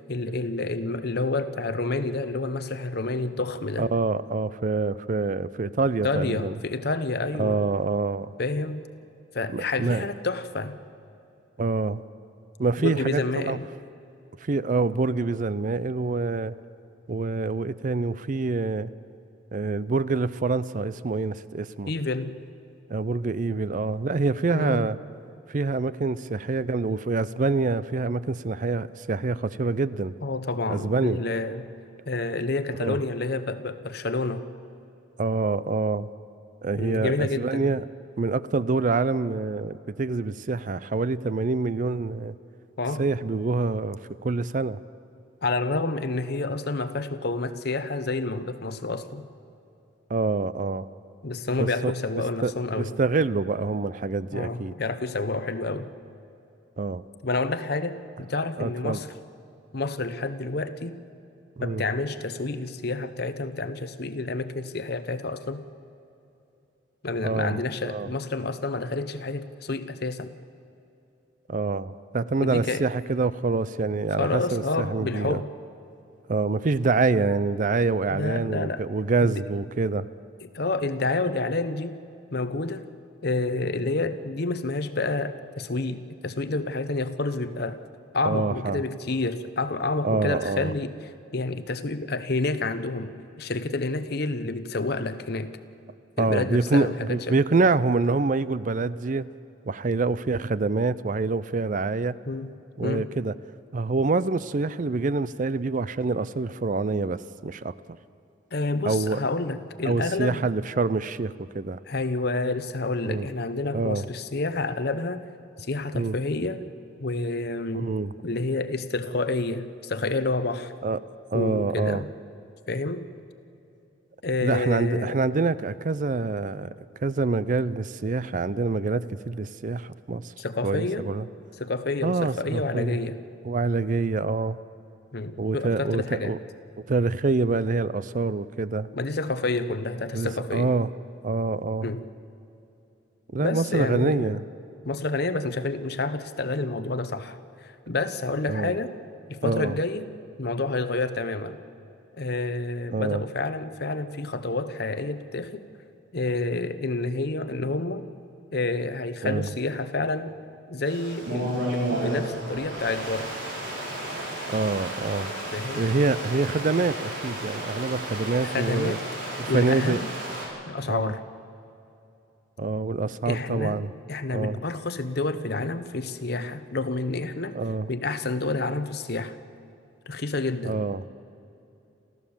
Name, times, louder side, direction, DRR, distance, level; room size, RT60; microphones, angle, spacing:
voice 1, 0.1-3.9 6.0-7.6 8.4-8.8 9.3-10.8 12.8-13.7 21.9-22.4 24.5-24.9 30.2-31.7 32.1-34.5 36.8-37.7 42.8-43.0 45.4-49.3 51.2-52.9 54.3-55.9 57.2-59.1 59.7-61.0 61.6-65.6 67.0-70.3 72.4-72.9 74.2-75.5 78.1-78.8 79.2-79.3 80.4-82.0 82.3-82.9 83.2-87.8 88.1-90.9 91.3-93.1 93.4-95.5 96.2-97.4 102.3-102.5 102.8-103.1 108.5-110.4 111.9-115.2 115.7-116.7 117.0-117.9 118.2-120.7 121.3-122.1 122.7-123.0 124.2-125.2 130.4-131.1 131.6-133.2 135.1-136.3 138.9-140.7 141.8-142.0 143.4-144.3 144.8-148.9 149.3-150.1 150.4-151.6 152.2-155.6 156.1-158.1 158.5-160.4 160.7-163.4 165.5-165.8 168.4-169.0 169.5-170.1 170.7-171.2 173.3-173.8 174.1-177.5 177.9-179.4 180.1-180.8, left 3 dB, 55° left, 11 dB, 0.9 m, -29 dB
voice 2, 3.8-6.6 7.4-8.3 9.5-10.0 11.6-12.0 12.6-13.6 14.4-16.5 17.1-18.9 19.5-21.9 22.9-25.0 25.5-30.1 30.7-31.2 32.8-33.0 35.2-36.1 36.6-37.8 38.2-42.3 43.0-44.8 50.1-50.9 51.6-51.9 52.4-54.7 56.8-57.0 58.6-59.0 61.6-61.8 67.2-68.1 71.5-75.4 76.3-80.1 88.3-88.8 90.0-90.7 96.2-99.2 99.7-102.2 102.8-103.3 103.7-107.7 108.8-109.2 109.8-111.8 113.0-113.3 113.7-114.1 115.9-116.2 117.7-118.1 120.8-121.0 121.3-122.0 124.4-126.7 127.0-130.3 130.6-131.3 132.0-133.0 133.4-134.6 135.4-136.4 136.8-138.9 140.1-140.9 141.2-141.9 143.3-144.4 148.5-148.7 149.4-149.8 152.9-153.3 159.2-159.5 164.5-165.3 165.8-169.0 169.4-170.0 170.9-171.1 172.6-173.9 174.3-174.6 177.5-177.9 180.6-181.0, right 3 dB, 40° right, 16 dB, 0.5 m, -26 dB
Stream, 160.8-170.5, right 1 dB, 65° right, 6.1 m, -32 dB
28.0 x 15.0 x 7.2 m, 2.8 s
head